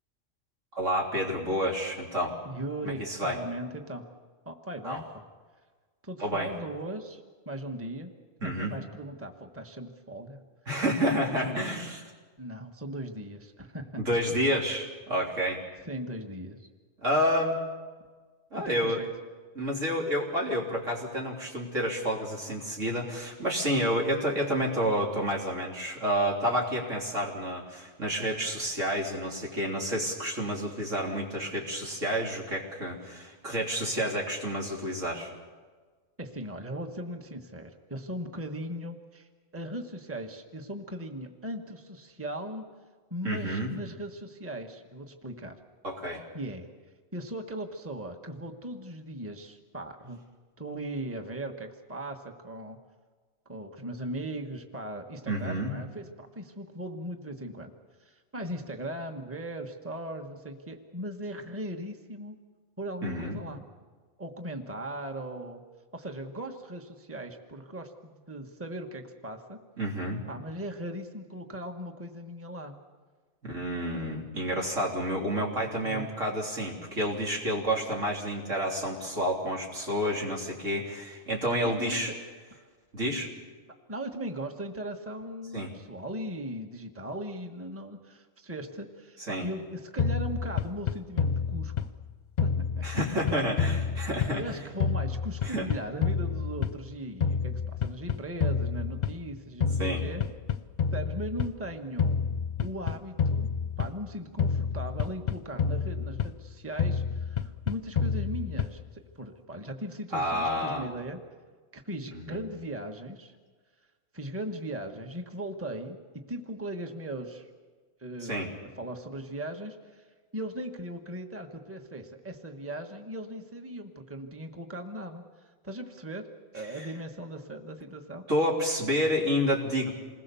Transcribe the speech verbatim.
Olá, Pedro, boas. Então, como é que Yuri, isso vai? novamente então. Oh, vai bem, Então, pá. Estou de estou bem. folga hoje, mais um dia. É que vais-te Uhum. perguntar, pô, estás sempre de folga? Ah, não, são dois dias. Dois dias? Ok. Sim, dois dias. Ah, ah, Até tem jeito. eu, mas eu, eu, olha, eu por acaso até não costumo ter as folgas assim de seguida, mas sim, eu, eu, ta- eu também estou mais ou menos. Ah, Estava aqui a pensar na- nas redes sociais e não sei quê, não sei se costumas utilizar muito as redes sociais, o que é que, que redes sociais é que costumas utilizar? É assim, olha, vou ser muito sincero. Eu sou um bocadinho. As redes sociais, eu sou um bocadinho antissocial, mas nas Uhum. redes sociais. Eu vou-te explicar. Ok. E é, eu sou aquela pessoa que vou todos os dias, pá, estou ali a ver o que é que se passa com com, com os meus amigos, pá, Instagram, não é? Uhum. Face, pá, Facebook vou muito de vez em quando. Mais Instagram, ver stories, não sei o quê, mas é raríssimo pôr alguma coisa Uhum. lá. Ou comentar, ou... Ou seja, gosto de redes sociais porque gosto de saber o que é que se passa, pá, Uhum. mas é raríssimo colocar alguma coisa minha lá. Hum, engraçado. O meu, o meu pai também é um bocado assim, porque ele diz que ele gosta mais da interação pessoal com as pessoas e não sei quê. Então ele diz, diz? Não, eu também gosto da interação Sim, pessoal e digital e não, não- percebeste? Pá, eu, sim. se calhar é um bocado o meu sentimento de Cusco. Eu acho que vou mais cusculhar a vida dos outros e, e o que é que se passa nas empresas, nas notícias e não sei o quê, Sim. percebes? Mas não tenho o hábito, pá, não me sinto confortável em colocar na rede- nas redes sociais muitas coisas minhas. Por, pá, já tive situações, para teres uma Ah. ideia, que fiz grandes Uhum. viagens, fiz grandes viagens e que voltei e tive com colegas meus eh, a Sim. falar sobre as viagens e eles nem queriam acreditar que eu tivesse feito essa viagem e eles nem sabiam, porque eu não tinha colocado nada. Estás a perceber a, a dimensão dessa, da situação? Estou a perceber e ainda te digo.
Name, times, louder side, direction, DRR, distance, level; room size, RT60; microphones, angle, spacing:
voice 1, 0.7-2.3 2.8-3.4 4.8-5.0 6.2-6.5 8.4-8.7 10.7-12.0 14.0-15.6 17.0-17.6 18.5-19.0 19.6-35.3 43.2-43.7 45.8-46.2 55.3-55.7 63.0-63.4 69.8-70.2 73.4-82.1 82.9-83.3 85.5-85.7 89.3-89.5 92.8-94.5 95.4-95.7 99.8-100.0 110.1-110.9 112.1-112.4 118.3-118.5 128.3-129.9, equal, 80° right, -1 dB, 4.1 m, -29 dB
voice 2, 2.4-4.1 4.4-5.3 6.0-8.1 8.4-10.4 11.3-11.6 12.4-14.0 15.8-16.7 18.6-19.1 36.2-42.7 43.1-45.6 46.3-46.7 47.1-50.2 50.6-52.8 53.5-57.7 58.0-62.4 62.8-63.6 64.2-65.6 65.9-69.6 70.3-72.8 75.8-76.1 81.6-82.2 82.5-82.6 83.9-91.9 92.4-92.8 94.3-100.2 100.9-102.2 102.6-103.5 103.8-111.2 111.7-113.3 114.1-117.5 118.0-126.3 126.5-128.3, right 1 dB, 10° right, 4 dB, 1.3 m, -38 dB
sound 1, 90.0-92.1 92.4-94.5 94.8-96.9 97.2-99.3 99.6-101.6 102.0-104.1 104.4-106.5 106.8-108.9, left 6 dB, 40° left, 0.8 m, -29 dB
28.0 x 20.5 x 7.0 m, 1.4 s
omnidirectional pair, 1.3 m